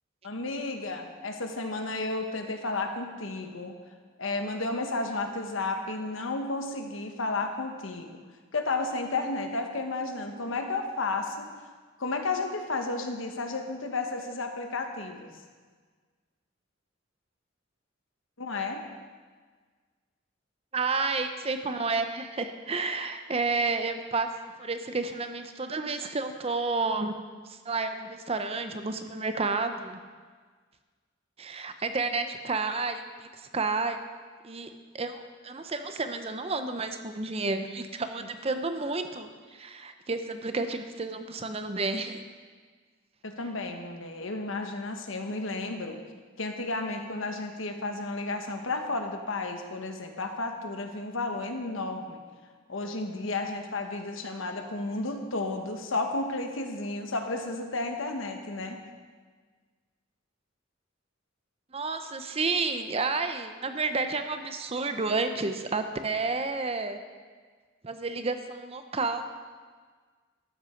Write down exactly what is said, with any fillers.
Amiga, essa semana eu tentei falar contigo, eh, mandei uma mensagem no WhatsApp e não consegui falar contigo, porque eu estava sem internet. Aí eu fiquei imaginando como é que eu faço, como é que a gente faz hoje em dia se a gente não tivesse esses aplicativos, não é? Ai, sei como é. É, eu passo por esse questionamento toda vez que eu tô, sei lá, em algum restaurante, algum supermercado. A internet cai, o Pix cai. E eu, eu não sei você, mas eu não ando mais com dinheiro. Então eu dependo muito que esses aplicativos estejam funcionando bem. Eu também, mulher. Eu imagino assim, eu me lembro que antigamente, quando a gente ia fazer uma ligação para fora do país, por exemplo, a fatura vinha um valor enorme. Hoje em dia a gente faz videochamada com o mundo todo, só com um cliquezinho, só precisa ter a internet, né? Nossa, sim! Ai, na verdade era um absurdo antes, até fazer ligação local.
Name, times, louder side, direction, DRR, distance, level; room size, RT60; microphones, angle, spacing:
voice 1, 0.2-3.7 4.2-8.2 8.5-11.5 12.0-15.4 18.4-18.8 43.2-46.0 46.4-52.2 52.7-58.8, left 3 dB, 80° left, 5 dB, 1.2 m, -32 dB
voice 2, 20.7-24.3 24.6-27.1 27.5-30.0 31.4-34.0 34.4-34.7 34.9-42.2 61.7-67.0 67.8-69.3, right 3 dB, 30° right, 8 dB, 0.6 m, -31 dB
12.5 x 8.6 x 5.1 m, 1.5 s
head